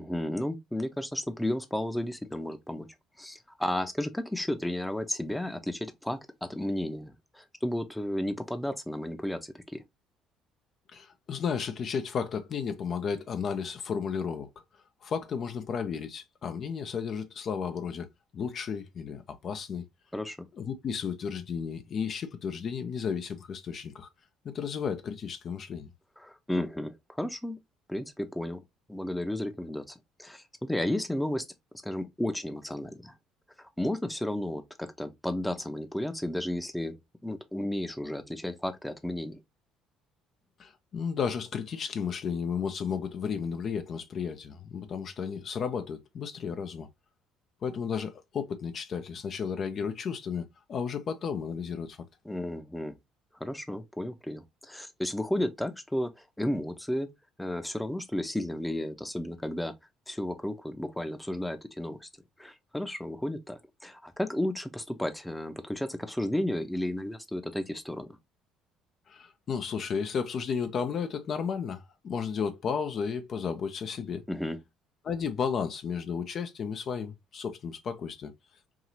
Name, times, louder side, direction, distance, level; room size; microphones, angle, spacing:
voice 1, 0.0-2.9 3.2-9.8 20.1-20.5 26.2-27.6 27.9-28.6 28.9-30.4 30.7-31.4 31.8-33.1 33.6-39.4 52.2-52.9 53.4-57.1 57.4-59.7 60.1-62.1 62.4-68.1 74.3-74.6, left 1 dB, 5° left, 0.7 m, -33 dB
voice 2, 10.9-14.5 15.0-18.1 18.3-19.9 20.5-24.1 24.4-25.9 40.6-46.9 47.6-52.0 69.1-74.2 75.0-78.3, left 6 dB, 50° left, 0.6 m, -33 dB
4.8 x 2.8 x 2.7 m
hypercardioid pair, 55°, 0 cm